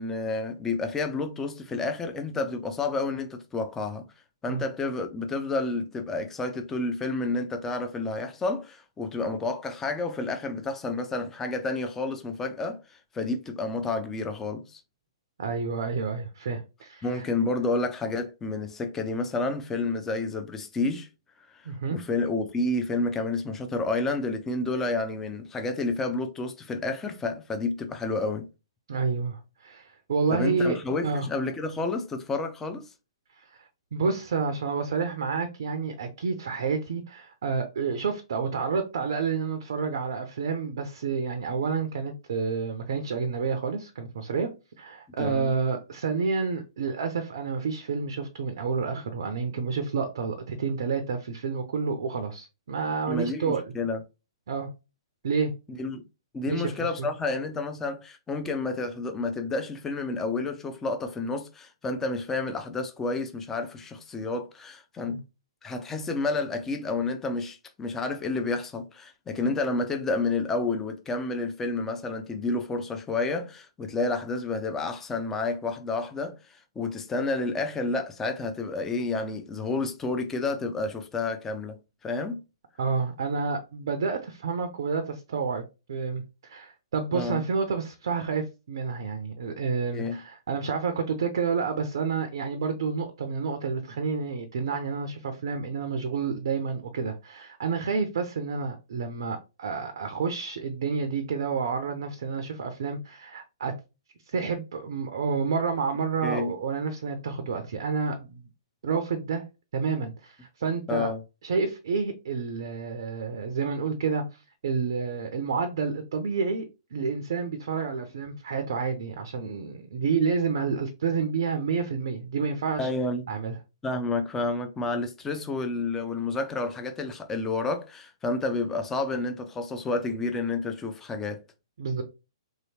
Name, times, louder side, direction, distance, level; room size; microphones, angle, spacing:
voice 1, 0.0-4.1 4.4-14.8 17.0-21.1 21.5-28.5 30.3-32.9 45.2-45.5 53.1-54.0 55.7-56.0 56.3-65.2 65.6-82.4 87.1-87.4 89.9-90.2 106.2-106.5 110.9-111.2 122.8-123.2 123.8-131.4, left 3 dB, 10° left, 0.5 m, -30 dB
voice 2, 15.4-17.2 21.7-22.0 28.9-30.8 31.0-31.3 33.4-44.5 44.8-53.6 54.5-54.7 55.2-55.5 56.5-57.1 65.1-65.2 82.8-85.6 85.9-103.7 104.3-108.4 108.8-109.4 109.7-111.1 111.4-116.6 116.9-122.9 123.3-123.5 131.8-132.0, right 5 dB, 55° right, 0.5 m, -29 dB
3.0 x 2.9 x 2.8 m
figure-of-eight pair, 120°, 3 cm